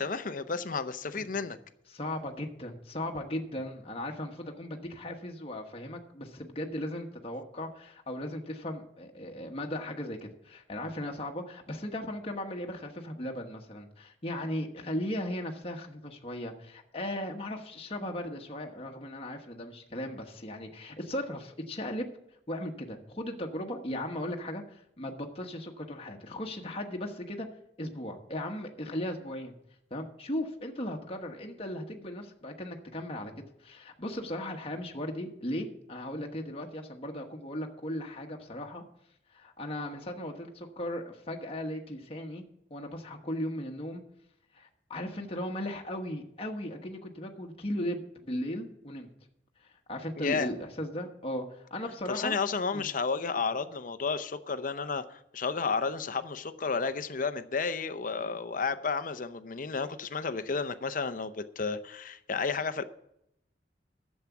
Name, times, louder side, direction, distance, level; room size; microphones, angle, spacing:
voice 1, 0.0-1.6 50.2-50.5 52.1-62.8, left 5 dB, 50° left, 0.6 m, -32 dB
voice 2, 1.9-22.1 22.5-27.5 27.8-29.5 29.9-33.3 33.6-38.8 39.3-42.4 42.7-44.0 44.5-49.1 49.9-52.4 52.7-52.9, left 1 dB, 30° left, 1.2 m, -37 dB
12.0 x 7.3 x 7.1 m
head